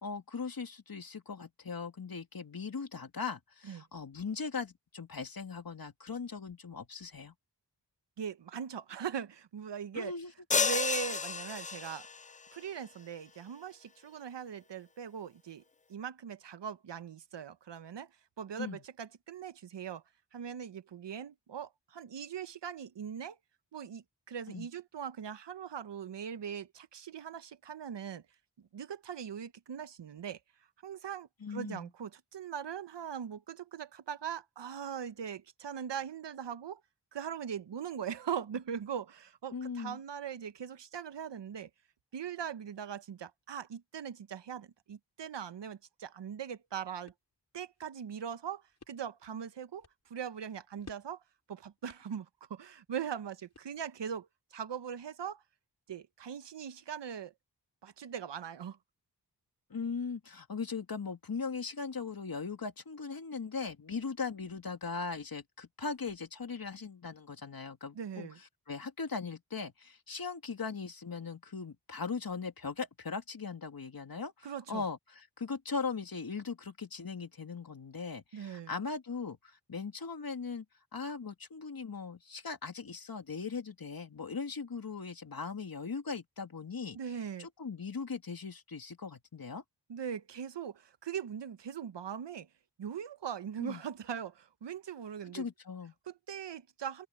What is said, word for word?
어 그러실 수도 있을 것 같아요. 근데 이렇게 미루다가 네. 어 문제가 좀 발생하거나 그런 적은 좀 없으세요? 이게 많죠. 뭐야 이게 왜 많냐면 제가 프리랜서인데 이제 한 번씩 출근을 해야 될 때를 빼고 이제 이만큼의 작업 양이 있어요. 그러면은 뭐 "몇 월 음. 며칠까지 끝내 주세요." 하면은 이제 보기엔 '어 한 이 주의 시간이 있네?' 뭐 이 그래서 이 음. 주 동안 그냥 하루하루 매일매일 착실히 하나씩 하면은 느긋하게 여유 있게 끝날 수 있는데 항상 그러지 음. 않고 첫째 날은 한 뭐 끄적끄적하다가 '아 이제 귀찮은데. 힘들다.' 하고 그 하루가 이제 노는 거예요. 놀고 어 음. 그다음 날에 이제 계속 시작을 해야 되는데 미루다 미루다가 진짜 '아 이때는 진짜 해야 된다. 이때는 안 되면 진짜 안 되겠다.'랄 때까지 미뤄서 그저 밤을 새고 부랴부랴 그냥 앉아서 뭐 밥도 안 먹고 물 안 마시고 그냥 계속 작업을 해서 이제 간신히 시간을 맞출 때가 많아요. 음. 아 그죠. 그러니까 뭐 분명히 시간적으로 여유가 충분했는데 미루다 미루다가 이제 급하게 이제 처리를 하신다는 거잖아요. 그러니까 꼭 네. 왜 학교 다닐 때 시험 기간이 있으면은 그 바로 전에 벽약 벼락치기 한다고 얘기하나요? 그렇죠. 어 그것처럼 이제 일도 그렇게 진행이 되는 건데 네. 아마도 맨 처음에는 '아 뭐 충분히 뭐 시간 아직 있어. 내일 해도 돼.' 뭐 이런 식으로 이제 마음의 여유가 있다 보니 네. 쪼끔 미루게 되실 수도 있을 것 같은데요? 네. 계속 그게 문제인 계속 마음에 여유가 있는 것 음. 같아요. 왠지 그쵸, 모르겠는데 그쵸. 그때 진짜 한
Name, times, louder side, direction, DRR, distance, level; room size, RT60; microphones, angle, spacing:
voice 1, 0.0-7.3 9.9-10.3 18.6-18.8 24.5-24.7 31.4-31.9 39.5-40.0 59.7-68.3 68.7-80.6 80.9-87.0 87.4-89.6 93.6-93.8 95.3-95.9, left 5 dB, 55° left, 2.8 m, -39 dB
voice 2, 8.2-10.1 10.5-12.1 12.5-15.6 15.9-18.1 18.4-20.0 20.3-23.4 23.7-28.2 28.7-30.4 30.8-36.8 37.1-41.7 42.1-47.1 47.5-51.2 51.5-55.4 55.9-57.3 57.8-58.8 67.9-68.4 74.4-74.8 78.3-78.7 86.9-87.5 89.9-92.5 92.8-95.5 96.1-97.1, right 8 dB, 75° right, 1.0 m, -40 dB
sound 1, 10.5-12.3, left 5 dB, 20° left, 0.3 m, -31 dB
sound 2, 46.5-54.1, left 3 dB, 40° left, 6.9 m, -61 dB
open air
cardioid pair, 65°, 42 cm